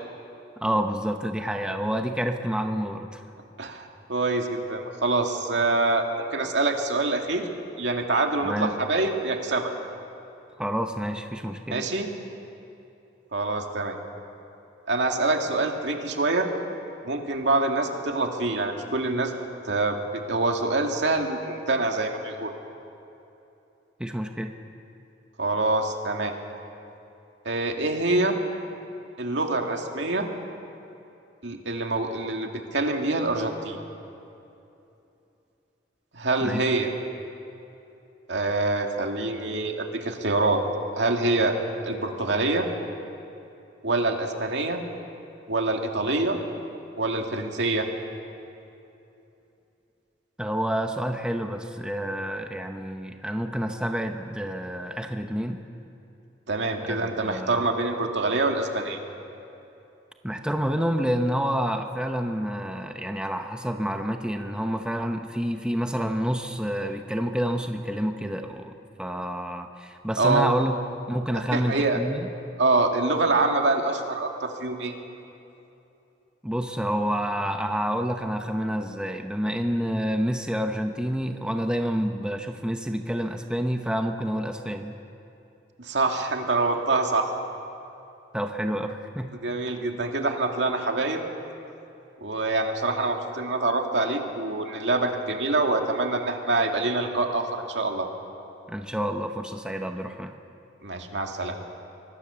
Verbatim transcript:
اه بالظبط، دي حقيقة، واديك عرفت معلومة برضه. كويس جدا. خلاص، آه، ممكن أسألك السؤال الأخير، يعني تعادل ونطلع تمام. حبايب يكسبك. خلاص ماشي، مفيش مشكلة. ماشي. خلاص تمام. أنا هسألك سؤال تريكي شوية، ممكن بعض الناس بتغلط فيه، يعني مش كل الناس بت... بت... هو سؤال سهل ممتنع زي ما بيقول. مفيش مشكلة. خلاص تمام. آه، إيه هي اللغة الرسمية اللي, مو... اللي بتتكلم بيها الأرجنتين؟ هل ماشي. هي، آه خليني أديك اختيارات، هل هي البرتغالية ولا الأسبانية ولا الإيطالية ولا الفرنسية؟ هو سؤال حلو، بس آه يعني أنا ممكن أستبعد آه آخر اتنين. تمام كده، أنت محتار ما آه بين البرتغالية والأسبانية. محتار ما بينهم، لأن هو فعلا آه يعني على حسب معلوماتي إن هم فعلا في في مثلا نص آه بيتكلموا كده، نص بيتكلموا كده. ف بس أنا اه، هقول لك، ممكن أخمن هي تخمينة. اه اللغة العامة بقى الأشهر أكتر فيهم إيه؟ بص، هو هقول لك انا هخمنها ازاي. بما ان ميسي ارجنتيني وانا دايما بشوف ميسي بيتكلم اسباني، فممكن اقول اسباني. صح، أنت ربطتها صح. طب حلو قوي. جميل جدا، كده احنا طلعنا حبايب. ويعني بصراحة أنا مبسوط إن أنا اتعرفت عليك وإن اللعبة كانت جميلة، وأتمنى إن احنا يبقى لينا لقاء آخر إن شاء الله. ان شاء الله، فرصة سعيدة يا عبد الرحمن. ماشي، مع السلامة.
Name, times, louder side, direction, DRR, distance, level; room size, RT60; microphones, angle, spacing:
voice 1, 0.6-3.2 8.4-8.7 10.6-11.9 24.0-24.5 36.4-36.6 50.4-55.6 56.9-57.6 60.2-68.7 69.0-70.8 71.1-72.3 76.4-85.0 88.3-89.3 98.7-100.3, equal, 5° right, 5 dB, 0.9 m, -28 dB
voice 2, 3.6-7.5 7.8-9.7 11.7-12.1 13.3-13.9 14.9-16.5 17.0-19.4 19.7-22.5 25.4-26.3 27.5-28.4 29.2-30.3 31.4-33.8 36.1-36.9 38.3-40.6 41.0-41.5 41.8-42.7 43.8-44.8 45.5-46.4 47.0-47.9 56.5-59.0 70.2-70.5 71.5-72.0 72.6-74.9 85.8-87.3 89.4-91.2 92.2-98.1 100.8-101.6, right 2 dB, 70° right, 3 dB, 2.3 m, -25 dB
24.5 x 19.5 x 7.0 m, 2.9 s
head